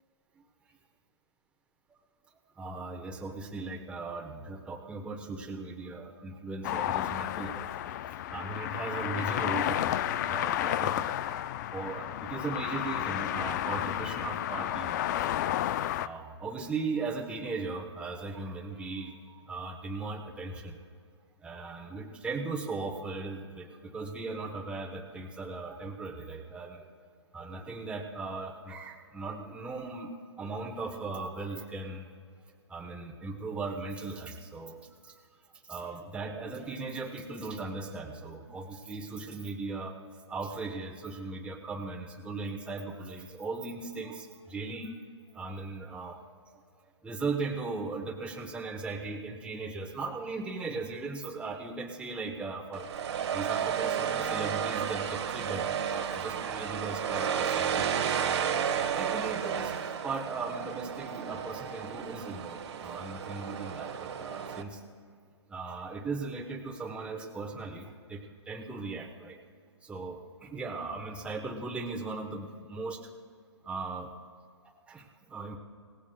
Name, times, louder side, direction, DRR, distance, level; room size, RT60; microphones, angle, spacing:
voice 1, 2.6-7.7 8.0-11.4 11.7-15.6 16.0-20.8 21.4-26.8 27.3-32.1 32.7-35.2 35.6-40.0 40.3-44.9 45.3-46.2 46.5-46.6 47.0-52.9 53.3-58.2 58.7-64.8 65.5-69.4 69.8-73.1 73.6-74.1 74.6-75.6, right 3 dB, 5° right, 0 dB, 1.1 m, -38 dB
sound 1, 6.6-16.1, left 12 dB, 40° left, 0.4 m, -31 dB
sound 2, 52.7-64.6, right 8 dB, 65° right, 1.3 m, -32 dB
27.5 x 17.0 x 2.3 m, 2.1 s
hypercardioid pair, 135°, 16 cm